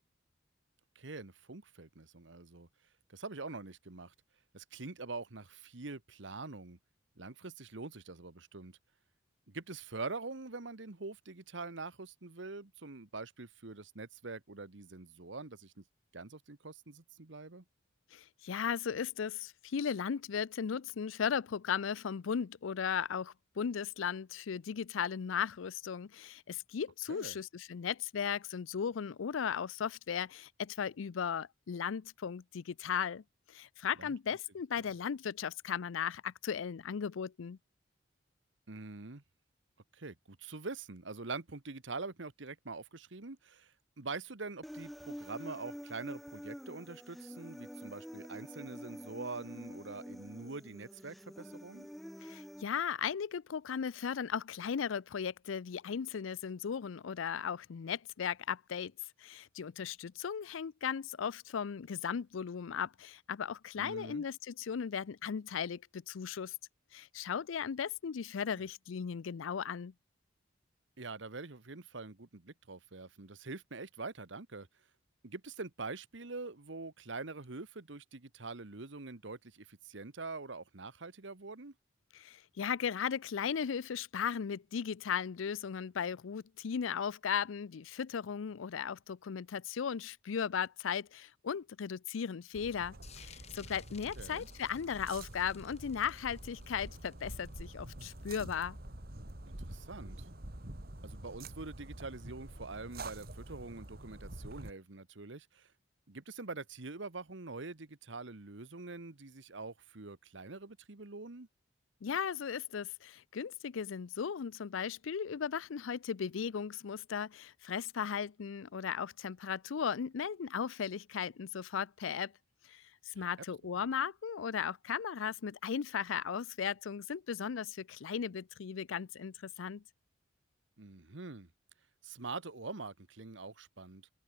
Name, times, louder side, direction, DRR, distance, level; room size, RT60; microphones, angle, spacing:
voice 1, 0.9-2.7 3.1-4.1 4.5-6.8 7.2-8.8 9.5-15.8 16.1-17.6 27.1-27.4 34.0-34.1 38.7-39.2 39.9-51.9 63.8-64.2 68.5-68.6 71.0-74.7 75.2-81.7 94.2-94.5 99.5-100.3 101.0-105.7 106.1-111.5 123.2-123.3 130.8-131.5 132.0-134.1, right 3 dB, 70° right, 1.3 m, -44 dB
voice 2, 18.1-37.6 52.2-58.9 59.2-66.5 66.9-69.9 82.1-98.8 112.0-122.3 122.6-129.8, left 7 dB, 85° left, 0.5 m, -36 dB
Human voice, 44.6-52.6, equal, ahead, 1.2 m, -48 dB
sound 1, 92.5-104.7, right 1 dB, 50° right, 2.6 m, -47 dB
sound 2, 93.0-98.3, left 8 dB, 35° left, 2.7 m, -58 dB
open air
head